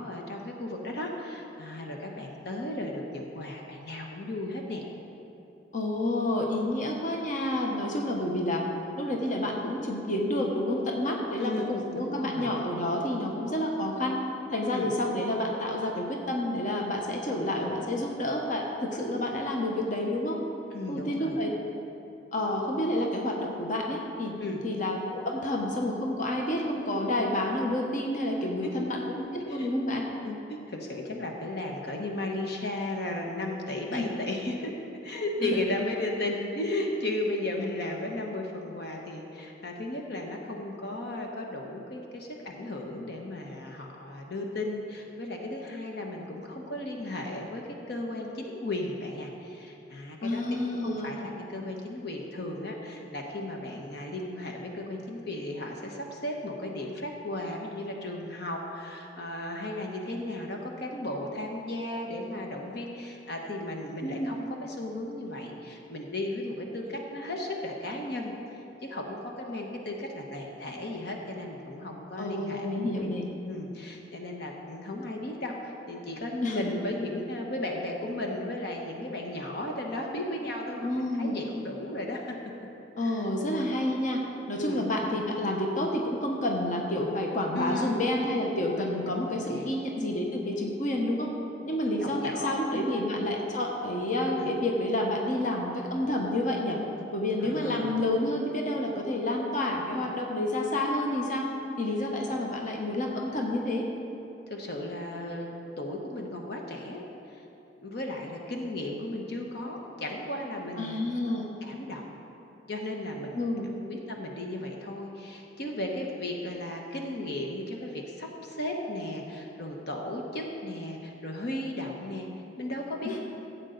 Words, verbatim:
ở trong cái khu vực đó đó. À, rồi các bạn tới rồi được nhận quà, bạn nào cũng vui hết nè. Ồ, ý nghĩa quá nha! Nói chung là bởi vì là lúc đấy thì là bạn cũng chứng kiến được, đúng không? Tận mắt, đấy là cái cuộc Ừm, sống của các đúng bạn nhỏ ở rồi. đó thì nó cũng rất là khó khăn. Thành ra thì Ừm. sau đấy là bạn tạo ra cái quyết tâm, đấy là bạn sẽ trở lại và bạn sẽ giúp đỡ và thực sự là bạn đã làm được việc đấy, đúng không? Ừm, Ừ, đúng thế lúc rồi. đấy ờ, không biết đấy là cái hoạt động của bạn ấy, thì Ừm. thì là, kiểu, âm thầm xong rồi không có ai biết, không có đài báo nào đưa tin hay là, kiểu, người thân bạn cũng biết luôn, đúng không bạn? Thực sự chắc là phải làm cỡ như Marisha là năm tỷ bảy tỷ thì người ta mới đưa tin, chứ bây giờ mình làm với năm mươi phần quà thì, à, thứ nhất là nó không có có đủ cái cái sức ảnh hưởng để mà họ đưa tin. Với lại cái thứ hai là mình cũng không có liên hệ với cái cơ quan chính quyền bạn à. À, cái đó thì cũng không phải là À! cái cơ quan chính quyền. Thường á là khi mà bạn, à, liên hệ với cơ quan chính quyền thì họ sẽ sắp xếp một cái điểm phát quà, ví dụ như là trường học, ờ, hay là như thế nào đó, có cán bộ tham gia để mà động viên. À, thì mình mình lại Ừm. không có cái xu hướng như vậy, mình đi với một cái tư cách nó hết sức là cá nhân, chứ hổng có có cái mang cái tư cách là đoàn thể gì hết, cho nên mình cũng hổng có liên hệ Ồ, với mình chính hiểu quyền. nè. Ừm, cho nên là, ừm, hổng ai biết đâu, thì chỉ có mình với những, a với bạn bè của mình, với lại những cái bạn nhỏ ở trên đó biết với nhau thôi, mình thấy vậy Ồ! cũng đủ rồi đó. Ờ, rất là hay nha. Nói chung là Ừm. bạn thì bạn làm việc tốt thì cũng không cần là, kiểu, phải quảng bá Ừm. dùm beng hay là, kiểu, cần có một cái sự ghi nhận gì đấy từ phía chính quyền, đúng không? Nhưng mà lý do Nhỏ tại sao nhỏ lúc đấy thôi. thì bạn lại chọn cái, a, Ừm. cái việc đấy là bạn đi làm một cách âm thầm như vậy nhỉ? Bởi vì nếu mà làm À! lớn hơn thì biết đâu là có thể lan tỏa cái hoạt động đấy ra xa hơn thì sao? Thì lý do tại sao mà bạn lại muốn làm âm thầm như thế? Thực sự là tuổi của mình còn quá trẻ, với lại là kinh nghiệm của mình chưa có, chẳng qua là mình À! cảm động, cho nên là mình Ừ. quyết tâm mình đi như vậy thôi. Chứ về cái việc, gọi là, kinh nghiệm cho cái việc sắp xếp nè, rồi tổ chức nè, rồi huy động nè, mình đâu có biết.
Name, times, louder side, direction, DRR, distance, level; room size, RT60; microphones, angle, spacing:
voice 1, 0.0-4.8 11.4-12.5 14.7-14.9 20.7-21.4 24.4-24.6 28.6-28.9 29.5-29.7 30.2-34.7 35.0-73.1 73.4-82.4 83.0-83.3 84.6-84.9 87.5-88.0 89.1-89.7 91.9-93.0 94.4-94.5 97.4-98.0 104.5-105.5 105.8-107.5 107.8-111.0 111.6-112.0 112.7-122.3 122.6-123.2, left 1 dB, 65° left, 1 dB, 1.0 m, -35 dB
voice 2, 5.7-8.6 9.0-11.5 11.9-14.2 14.5-20.4 20.9-21.5 22.3-24.4 24.6-30.0 33.9-34.0 35.4-35.6 50.2-51.1 64.0-64.3 72.2-73.3 76.4-76.6 80.8-81.4 83.0-84.2 84.5-91.3 91.6-96.8 97.1-101.5 101.8-103.8 110.8-111.5 113.4-113.7 123.0-123.2, left 1 dB, 45° left, 0 dB, 1.0 m, -29 dB
14.5 x 8.1 x 3.9 m, 2.8 s
head